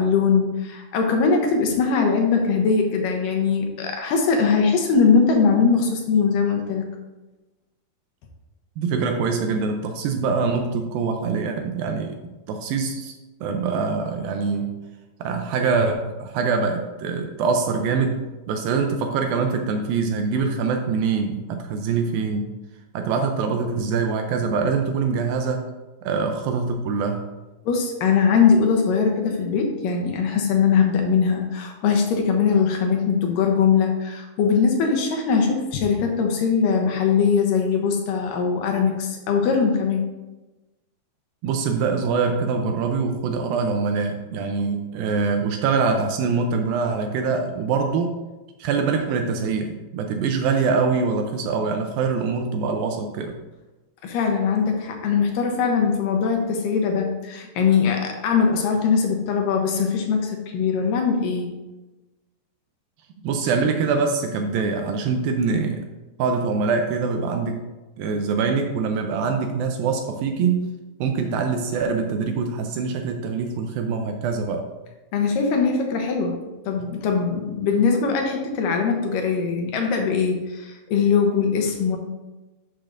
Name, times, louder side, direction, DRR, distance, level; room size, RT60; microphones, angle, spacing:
voice 1, 0.0-6.9 27.7-40.1 54.0-61.5 75.1-76.4 76.7-82.0, left 5 dB, 70° left, 3 dB, 2.2 m, -21 dB
voice 2, 8.8-12.2 12.5-13.1 13.4-14.7 15.2-22.5 22.9-25.7 26.0-27.2 41.4-48.2 48.6-53.4 63.2-65.8 66.2-67.6 68.0-70.7 71.0-74.6, right 5 dB, 80° right, 4 dB, 2.2 m, -24 dB
11.5 x 6.8 x 2.5 m, 1.1 s
omnidirectional pair, 4.6 m